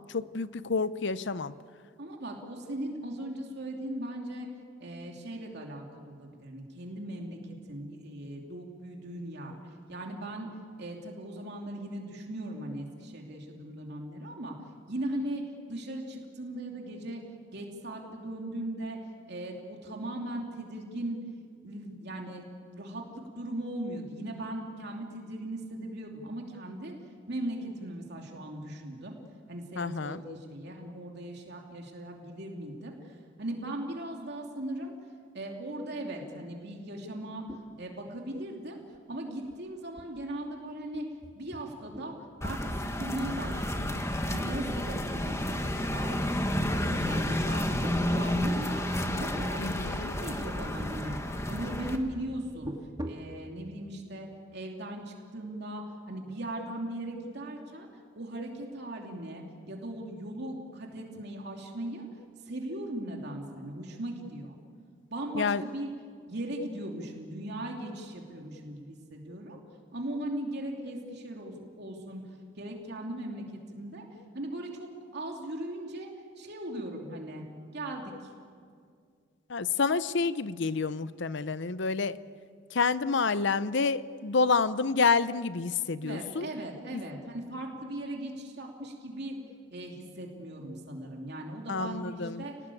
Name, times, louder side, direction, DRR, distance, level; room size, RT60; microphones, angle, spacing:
voice 1, 0.0-1.5 29.8-30.2 49.6-50.1 65.3-65.6 79.5-82.2 82.7-86.5 86.9-87.0 91.7-92.4, left 4 dB, 65° left, 15 dB, 0.8 m, -28 dB
voice 2, 2.0-4.5 4.8-10.5 10.8-14.6 14.9-15.4 15.7-17.2 17.5-19.0 19.3-21.2 21.6-26.9 27.3-29.1 29.5-34.9 35.3-37.4 37.8-38.8 39.1-41.1 41.3-42.2 42.4-52.7 53.1-57.9 58.2-62.1 62.4-64.5 65.1-65.9 66.3-69.6 69.9-72.2 72.6-73.4 73.7-74.1 74.3-76.1 76.4-77.4 77.7-78.3 86.0-89.3 89.7-92.5, right 1 dB, 60° right, 1 dB, 2.9 m, -38 dB
sound 1, 37.5-38.0 38.3-38.4 38.8-39.0 39.4-39.6 40.0-42.1 42.4-43.1 43.6-45.5 46.2-46.8 47.2-47.4 47.8-48.1 48.7-48.8 49.1-49.5 49.8-49.9 50.5-51.1 52.5-53.4, equal, 20° right, 2.1 m, -43 dB
sound 2, 42.4-52.0, left 1 dB, 15° left, 1.6 m, -31 dB
29.5 x 19.5 x 8.5 m, 2.2 s
head